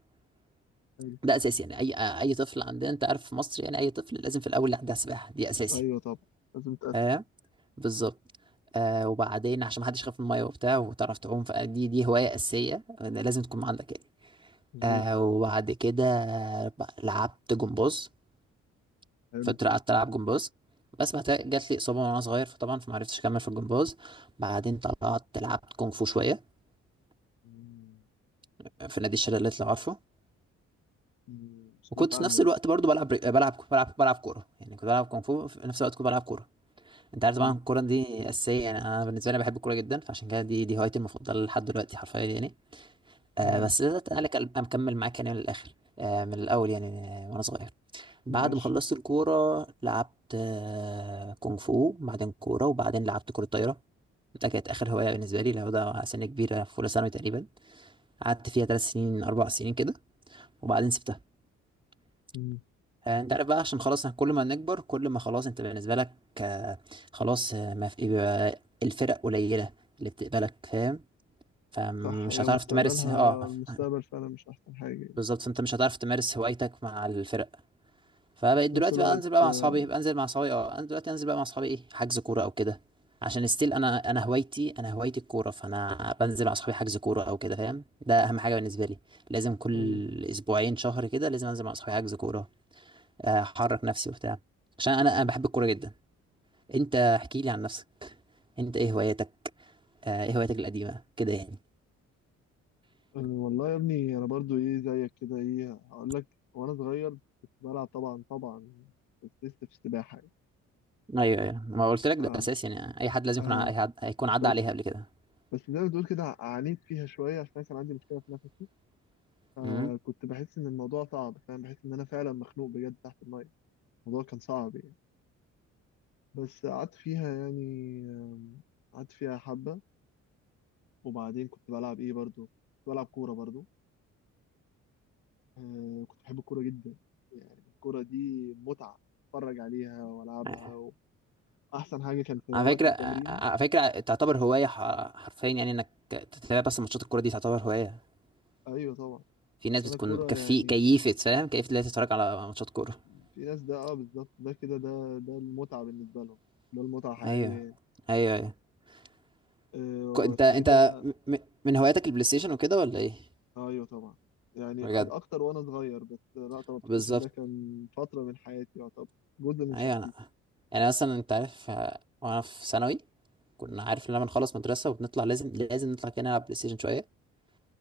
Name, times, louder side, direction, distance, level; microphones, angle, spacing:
voice 1, 1.2-5.8 6.9-7.2 7.8-8.2 8.7-14.0 14.8-18.1 19.5-20.5 21.0-26.4 28.8-30.0 31.9-36.4 36.9-42.9 43.4-53.8 54.4-57.9 58.2-60.0 60.3-61.2 63.0-69.7 70.0-71.0 71.7-73.4 73.7-73.8 75.2-77.5 78.4-82.8 83.2-89.0 89.3-92.5 92.8-92.9 93.2-94.4 94.8-95.9 96.7-98.1 98.6-99.3 100.0-101.6 111.1-114.8 119.6-119.9 140.4-140.7 142.5-145.8 146.1-148.0 149.6-153.0 157.2-157.6 158.1-158.5 158.9-159.0 160.1-163.2 164.8-165.1 166.8-167.2 169.7-170.1 170.7-173.0 173.6-177.0, right 2 dB, 15° right, 4.2 m, -28 dB
voice 2, 5.7-6.2 6.5-7.0 14.7-15.0 19.3-19.6 27.4-28.0 31.3-32.5 37.4-37.5 43.4-43.7 48.3-48.7 62.3-62.6 72.0-75.2 78.7-79.9 89.7-90.0 103.1-106.3 106.5-107.2 107.6-108.9 109.4-109.5 109.8-110.2 112.2-112.5 113.4-113.7 114.4-114.5 115.5-118.4 119.6-123.5 124.1-124.9 126.3-128.6 128.9-129.8 131.0-132.5 132.9-133.7 135.6-137.0 137.3-137.6 137.8-139.0 139.3-140.9 141.7-143.4 148.7-149.2 149.8-150.9 153.4-156.4 156.7-157.7 159.7-161.0 163.6-164.1 164.5-166.8 167.1-169.1 169.4-170.1, left 13 dB, 85° left, 1.8 m, -35 dB
cardioid pair, 90°, 30 cm